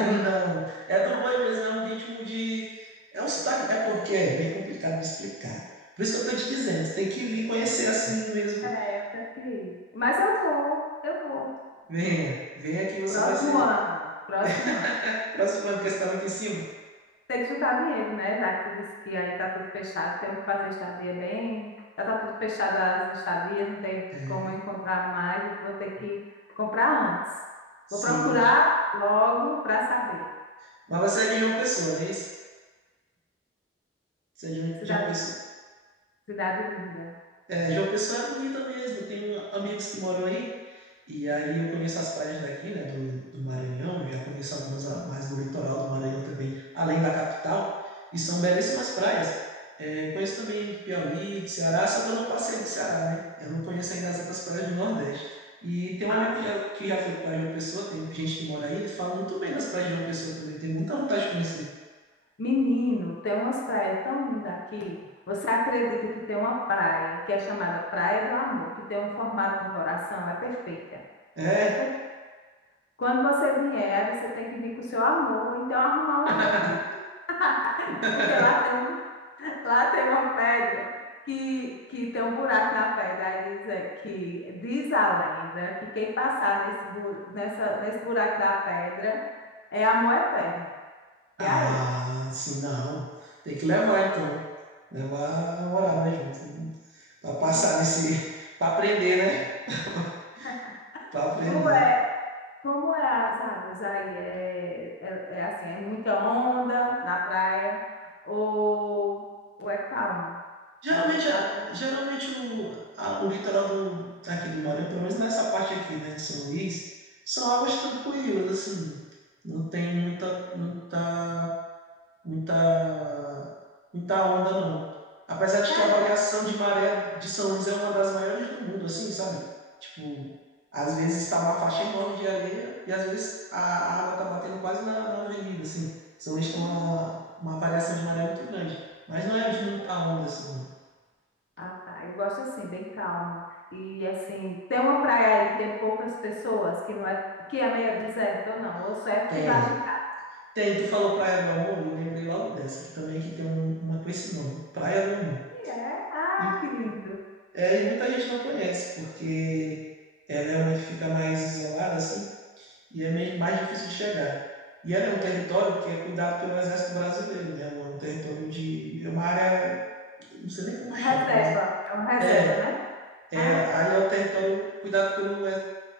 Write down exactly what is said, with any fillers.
Não, é do boi mesmo, é um ritmo de. É um sotaque, é porque é bem complicado de explicar. Por isso que eu tô te dizendo, você tem que vir conhecer assim mesmo. É, eu prefiro. Mas eu vou, eu vou. Venha, venha aqui você vai ser. Próximo ano. Próximo ano. Próximo ano, porque você tá muito em cima. Tem que juntar dinheiro, né? Já que disse que aí tá tudo fechado, tem que fazer estadia bem. Já tá tudo fechado as estadias, não tem é. como encontrar mais, vou ter que comprar antes. Vou Sim. procurar logo para saber. Mas você é de uma pessoa, não é isso? Você é de uma Cidade, pessoa. Cidade linda. É, João Pessoa é bonita mesmo. Eu tenho amigos que moram aí. E aí eu conheço as praias daqui, né, do, do Maranhão. Já conheço algumas mais do litoral do Maranhão também, além da capital. E são belíssimas praias. É, conheço também Piauí, de Ceará, só que eu não passei de Ceará, né? Eu não conheço ainda as outras praias do Nordeste. E tem um amigo que já, que já foi para João Pessoa, tem gente que mora aí, ele fala muito bem das praias de João Pessoa também, tem muita vontade de conhecer. Menino, tem umas praias tão lindas aqui. Você acredita que tem uma praia que é chamada Praia do Amor, que tem um formato de coração, é perfeita. É? Quando você vier, você tem que vir com o seu amor, então arrumar uma Porque lá tem, lá tem uma pedra que, que tem um buraco na pedra, aí diz, que, diz a lenda que quem passar nesse, nessa, nesse buraco da pedra é amor eterno. E aí? Ah, sim, não. Tem que levar então. Levar a moral, né, junto? Pra passar nesse. Pra aprender, né? Pra aprender. Como é, como é as águas aí? É, é, é assim, é muita onda na praia ou, ou é calma? Geralmente, geralmente o, a, o litoral do, aqui do Maranhão, pelo menos nessa parte aqui, né, de São Luís, são águas tranquilas, assim. Não tem muita, muita, muita, muita onda, não. Apesar de que a variação de maré de São Luís é uma das maiores do mundo, assim, sabe? Tipo, às vezes está uma faixa enorme de areia e às vezes a água está batendo quase na, na avenida, assim. São Luís tem uma, uma variação de maré muito grande. Mas não é de muita onda, assim. Ah, tá. Eu gosto assim, bem calma. E assim, tem uma praia aí que tem poucas pessoas, que, não é, que é meio deserto ou não? Ou certo que vai ficar? Tem, tu falou Praia do Amor, eu lembrei logo dessa, também que tem um, uma com esse nome, Praia do Amor. É? Ah, que lindo. É, e muita gente não conhece, porque ela é uma que fica mais isolada, assim, e é meio mais difícil de chegar. E ela é um território que é cuidado pelo Exército Brasileiro, né? É um território de. É uma área. Não sei nem como é. Reserva, é uma reserva, é, né? É, ah. Aí é um território cuidado pelo,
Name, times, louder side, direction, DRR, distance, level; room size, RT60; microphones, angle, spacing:
voice 1, 0.0-5.6 6.0-8.7 11.9-13.6 14.4-16.6 24.1-24.5 27.9-28.5 30.9-32.3 34.4-35.3 37.5-40.5 41.1-47.7 48.1-49.3 49.8-55.3 55.6-61.7 71.4-71.8 76.3-76.8 77.9-78.5 91.4-93.1 93.4-94.4 94.9-96.7 97.2-100.5 101.1-101.9 110.8-116.8 117.3-119.0 119.4-121.5 122.2-123.5 123.9-124.9 125.3-129.4 130.0-130.3 130.7-135.9 136.2-138.8 139.1-140.7 149.3-149.7 150.6-155.4 156.4-156.5 157.5-159.8 160.3-162.3 162.6-164.4 164.8-169.8 170.3-171.5 172.2-172.6 173.3-175.6, right 1 dB, 75° right, -4 dB, 0.7 m, -28 dB
voice 2, 8.6-11.5 13.1-14.9 17.3-21.7 22.0-24.0 24.3-26.2 26.6-27.2 27.9-30.3 34.8-35.1 36.3-37.1 56.1-56.4 62.4-65.0 65.3-71.0 71.6-71.9 73.0-76.8 77.3-77.9 78.2-79.0 79.4-80.9 81.3-89.2 89.7-90.7 91.4-91.8 100.4-100.7 101.0-101.1 101.5-102.0 102.6-107.8 108.2-109.2 109.6-110.3 110.9-111.6 125.7-126.0 136.4-136.8 139.4-139.8 141.6-143.4 143.7-147.2 147.5-150.0 155.5-157.2 170.9-172.7 173.3-173.6, left 1 dB, 75° left, -1 dB, 0.5 m, -27 dB
2.6 x 2.1 x 3.1 m, 1.4 s
head